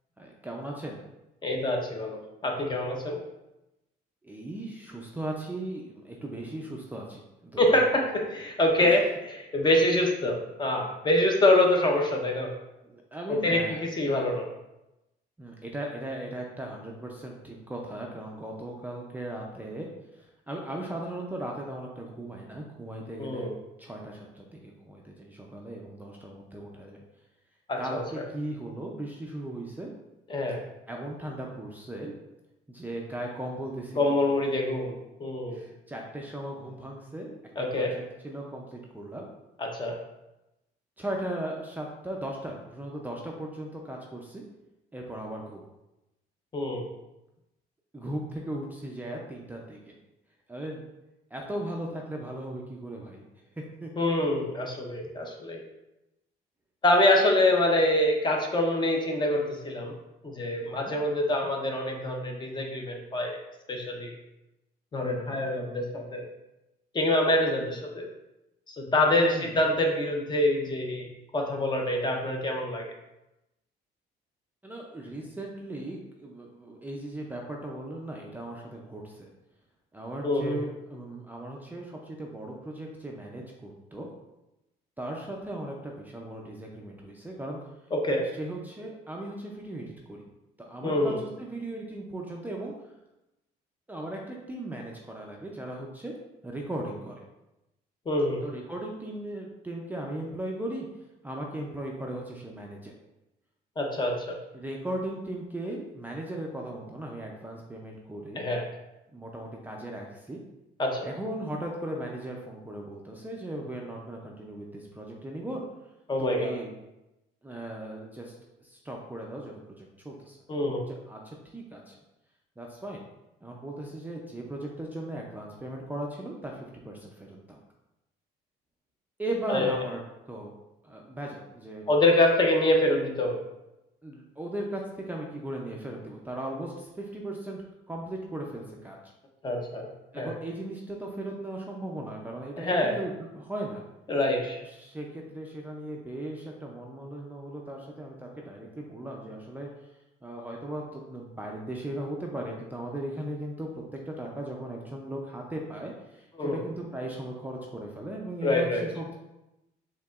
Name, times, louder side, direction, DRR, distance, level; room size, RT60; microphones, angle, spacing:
voice 1, 0.2-1.0 4.2-7.8 8.8-8.9 12.8-13.8 15.4-19.9 20.1-23.5 23.8-27.0 27.8-29.9 30.9-32.1 32.7-34.0 34.3-34.4 35.5-39.3 41.0-44.4 44.9-45.6 47.9-49.9 50.5-50.8 51.3-53.2 53.5-53.9 60.7-60.9 65.1-65.4 69.1-69.5 74.6-79.3 79.9-84.1 85.0-87.6 88.4-90.2 90.7-92.7 93.9-96.1 96.4-97.2 98.4-100.9 101.2-102.9 104.5-108.4 109.1-110.4 111.0-115.6 116.2-116.7 117.4-118.3 118.6-122.0 122.6-123.0 123.4-127.6 129.2-130.0 130.3-130.5 130.8-131.9 134.0-137.6 137.9-139.0 140.1-143.8 144.7-149.7 150.2-159.1, right 1 dB, 10° right, -1 dB, 0.4 m, -37 dB
voice 2, 1.4-3.2 7.6-12.5 13.3-14.5 23.2-23.5 27.7-28.0 30.3-30.6 34.0-34.9 35.2-35.6 37.6-37.9 39.6-40.0 46.5-46.9 54.0-55.6 56.8-59.9 60.2-63.4 63.7-64.1 64.9-66.2 66.9-68.1 68.7-72.9 80.2-80.6 87.9-88.3 90.8-91.2 98.1-98.5 103.8-104.4 108.4-108.7 110.8-111.1 116.1-116.6 120.5-120.8 129.5-129.8 131.9-133.4 139.4-140.3 142.6-143.0 144.1-144.6 156.4-156.6 158.4-158.8, left 1 dB, 25° left, 1 dB, 0.6 m, -25 dB
4.6 x 2.9 x 2.4 m, 0.94 s
cardioid pair, 110°, 17 cm